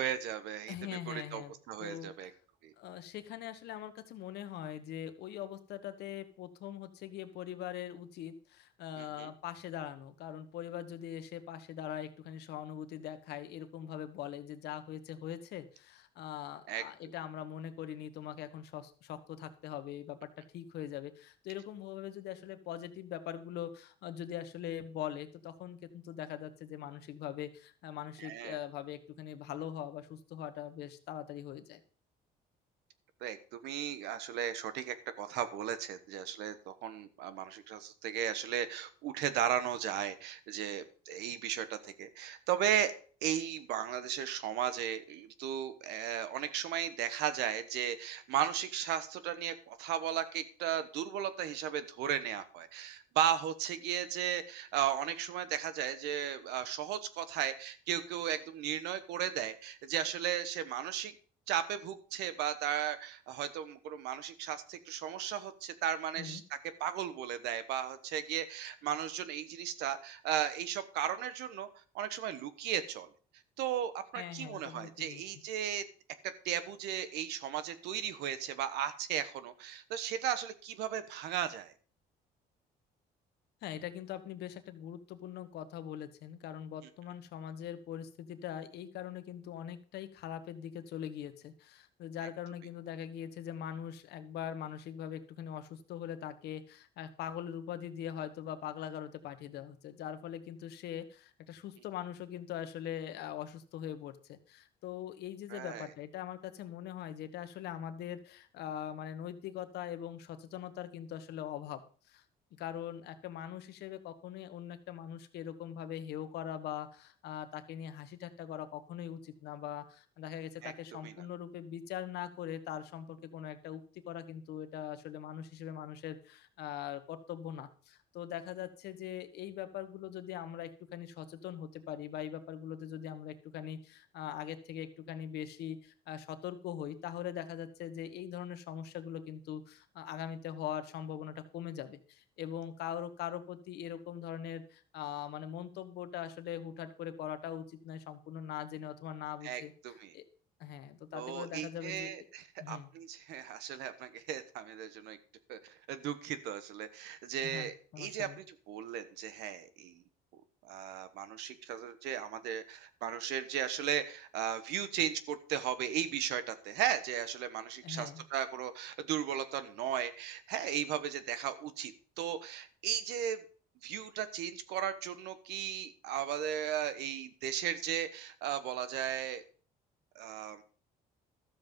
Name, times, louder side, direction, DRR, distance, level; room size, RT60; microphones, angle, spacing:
voice 1, 0.0-2.3 2.6-2.7 9.0-9.3 16.7-16.8 28.2-28.6 33.2-42.9 43.2-61.1 61.5-71.7 71.9-73.1 73.6-75.8 76.2-81.7 105.5-105.9 120.6-120.7 121.0-121.1 149.4-150.1 151.1-155.2 155.5-158.3 158.7-160.0 160.6-173.4 173.8-179.4 180.1-180.6, right 10 dB, 90° right, 13 dB, 1.2 m, -36 dB
voice 2, 0.7-1.5 1.8-2.4 2.8-31.8 66.2-66.4 74.1-75.2 83.6-111.8 112.1-112.2 112.5-150.2 150.6-152.1 152.6-152.9 157.4-158.4 167.8-168.2, left 10 dB, 75° left, 10 dB, 1.4 m, -42 dB
13.0 x 7.5 x 5.4 m, 0.42 s
cardioid pair, 110°, 17 cm